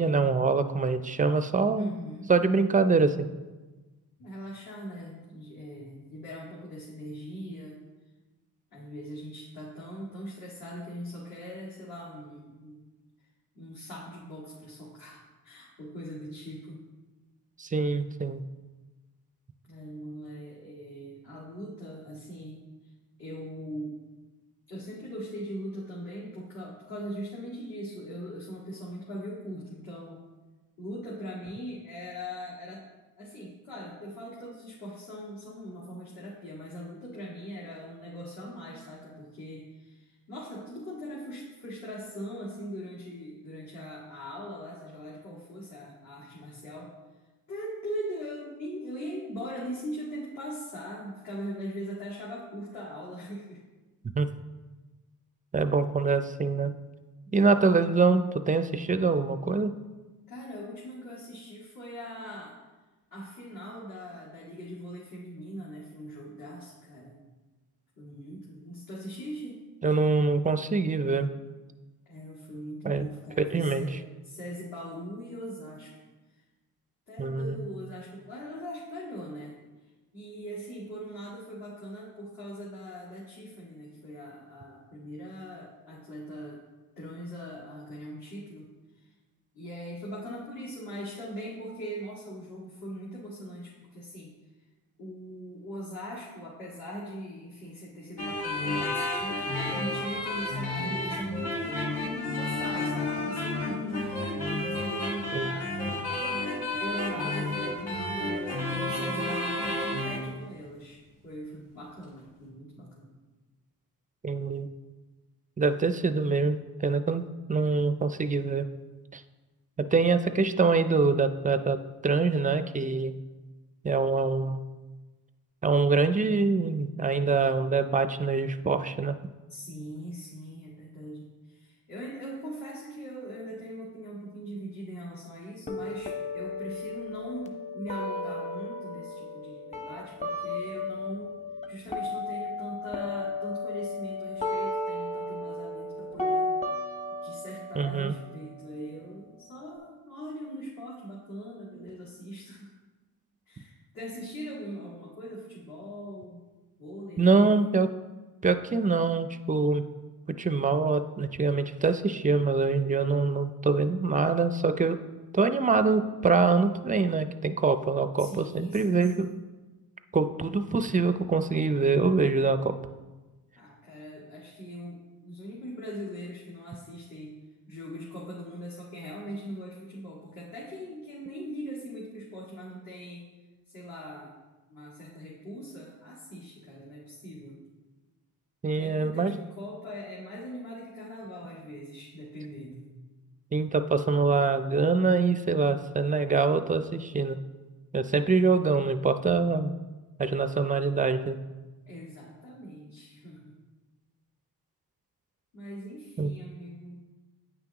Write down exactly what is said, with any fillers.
não rola, como a gente chama, só, Uhum. só de brincadeira, assim. Relaxar, né? De- é, liberar um pouco dessa energia. Às vezes a gente tá tão, tão estressado que a gente só quer, sei lá, um, um, um saco de boxe pra socar, ou coisa do tipo. Sim, sim. É, mano, é, é, a luta, assim, eu, eu sempre gostei de luta também por, ca- por causa justamente disso. Eu, eu sou uma pessoa muito pavio curto, então luta pra mim era, era assim, claro, eu falo que todos os esportes são, são uma forma de terapia, mas a luta pra mim era um negócio a mais, saca? Porque nossa, tudo quanto era frus- frustração, assim, durante, durante a, a aula lá, seja lá de qual fosse a, a arte marcial, tá doido, eu, nem, eu ia embora, eu nem sentia o tempo passar, ficava, às vezes até achava curta a aula. É bom quando é assim, né? E na televisão, tu tem assistido alguma coisa? Cara, a última que eu assisti foi a, a final da, da Liga de Vôlei Feminina, né? Foi um jogaço, cara. Foi muito. Tu assististe? Eu não, não consegui ver, Cara, foi muito é, bom, cara. Foi infelizmente. Cé- SESI Bauru e Osasco. Até doido, Hum, o Osasco, o Osasco ganhou, né? E assim, por um lado foi bacana por causa da, da Tiffany, né? Que foi a, a primeira atleta trans a, a ganhar um título. E aí foi bacana por isso, mas também porque, nossa, o jogo foi muito emocionante, porque assim, o, o Osasco, apesar de, enfim, ser- ter sido bacana ganhar esse título, era um time que se arremetia muito boçal, sabe? Não sei muito bem dizer sim. a verdade. Por um lado, foi bom porque o SESI Bauru meio que perde com elas. Foi, foi bacana, foi muito bacana. Entendi. Deve ter sido mesmo. Pena que eu não, não consegui ver. Mas tem essa questão aí do, da, da, da trans, né? Que é um, é um, é um grande, ainda um debate no esporte, né? Sim, sim, é verdade. Eu, ainda- eu confesso que eu, eu ainda tenho uma opinião um pouquinho dividida em relação a isso, mas eu prefiro não me alongar muito nesse tipo de debate, porque eu não, justamente não tenho tanta, tanto conhecimento a respeito, tenho tanto embasamento para poder dissertar a Uhum. respeito. Aí eu só olho um esporte bacana, beleza, assisto. Tem assistido algum, alguma coisa? Futebol, vôlei, Não, nada? pior, pior que não. Tipo, futebol, antigamente eu até assistia, mas hoje em dia eu não, não tô vendo nada. Só que eu tô animado pra ano que vem, né? Que tem Copa. A Copa eu Sim, sempre sim, vejo sim. com tudo possível que eu conseguir ver, eu vejo da Copa. Ah, cara, acho que o- os únicos brasileiros que não assistem jogo de Copa do Mundo é só quem realmente não gosta de futebol. Porque até quem, quem nem liga assim muito pro esporte, mas não tem, sei lá, uma certa repulsa, assiste, cara, não é possível. Porque Sim, a é, época mas de Copa é mais animada que carnaval, às vezes, dependendo. sim, tá passando lá Gana e, sei lá, Senegal eu tô assistindo. É sempre jogão, não importa as nacionalidades, né? Exatamente. Mas enfim, amigo.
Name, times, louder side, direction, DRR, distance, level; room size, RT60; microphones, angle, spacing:
voice 1, 0.0-1.9 2.3-3.3 17.6-18.4 54.1-54.3 55.5-56.7 57.3-59.7 69.8-71.3 72.8-73.1 73.4-74.0 77.2-77.6 105.3-105.5 114.2-114.7 115.6-117.2 117.5-118.7 119.1-119.2 119.8-121.8 122.0-123.2 123.8-124.6 125.6-129.2 147.8-148.2 157.2-157.9 158.4-159.8 160.4-165.0 165.3-169.3 170.1-172.7 188.6-189.3 193.5-197.4 197.9-199.7 200.2-201.4 206.2-206.3, right 4 dB, 20° right, 11 dB, 0.4 m, -25 dB
voice 2, 1.7-2.3 4.2-7.8 8.7-12.8 13.2-13.3 13.5-16.8 19.6-22.6 23.2-24.0 24.7-30.2 30.8-32.8 33.2-46.9 47.5-53.6 57.2-57.9 60.3-62.6 63.1-67.2 68.0-69.7 72.1-75.9 77.1-79.5 80.1-86.6 87.0-88.7 88.9-89.1 89.5-94.3 95.0-104.2 104.5-106.2 106.8-113.2 129.5-141.4 141.7-146.5 147.2-152.7 153.5-156.4 156.8-157.8 168.2-169.5 173.6-177.3 177.7-183.3 183.7-184.4 184.7-187.6 188.8-192.8 201.9-203.5 205.5-207.1, equal, 60° left, -7 dB, 1.9 m, -41 dB
sound 1, 98.2-110.2, left 2 dB, 80° left, 1.7 m, -31 dB
sound 2, 135.7-141.6 141.9-149.7, left 2 dB, 15° left, 0.9 m, -34 dB
9.0 x 5.9 x 2.9 m, 1.2 s
cardioid pair, 70°, 39 cm